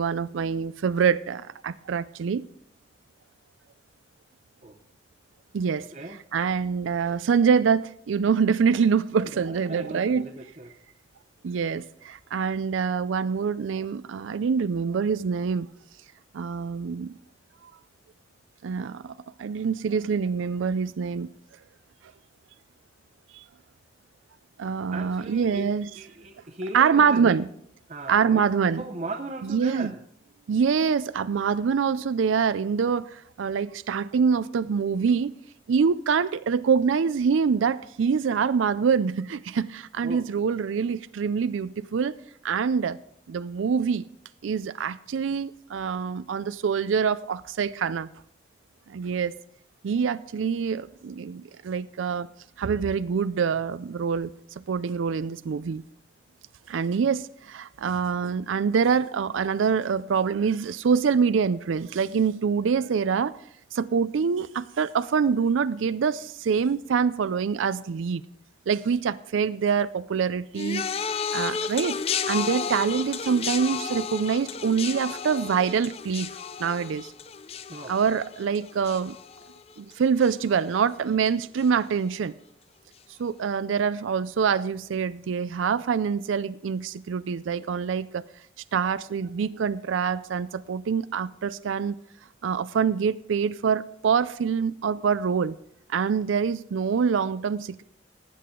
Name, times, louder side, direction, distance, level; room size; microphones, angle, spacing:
voice 1, 0.0-2.5 5.5-5.9 6.3-10.3 11.4-15.7 16.3-17.2 18.6-21.3 23.3-23.4 24.6-25.9 26.7-27.5 28.1-28.8 29.4-29.9 30.5-35.3 35.7-42.2 42.4-43.0 43.3-44.1 44.4-48.1 48.9-49.3 49.8-52.3 52.6-54.3 54.7-55.8 56.7-63.4 63.7-68.2 68.7-70.9 71.3-72.0 72.3-76.3 76.6-77.1 77.9-79.1 79.8-82.3 83.2-88.2 88.7-92.0 92.4-95.6 95.9-97.8, right 6 dB, 90° right, 0.4 m, -25 dB
voice 2, 5.9-6.2 9.1-10.7 24.9-27.4 27.9-28.5 28.8-30.0 40.0-40.3 77.7-78.0, right 2 dB, 35° right, 0.8 m, -37 dB
sound 1, 70.5-79.9 80.2-80.7 81.6-81.7, left 6 dB, 30° left, 0.4 m, -33 dB
19.5 x 8.5 x 3.7 m
head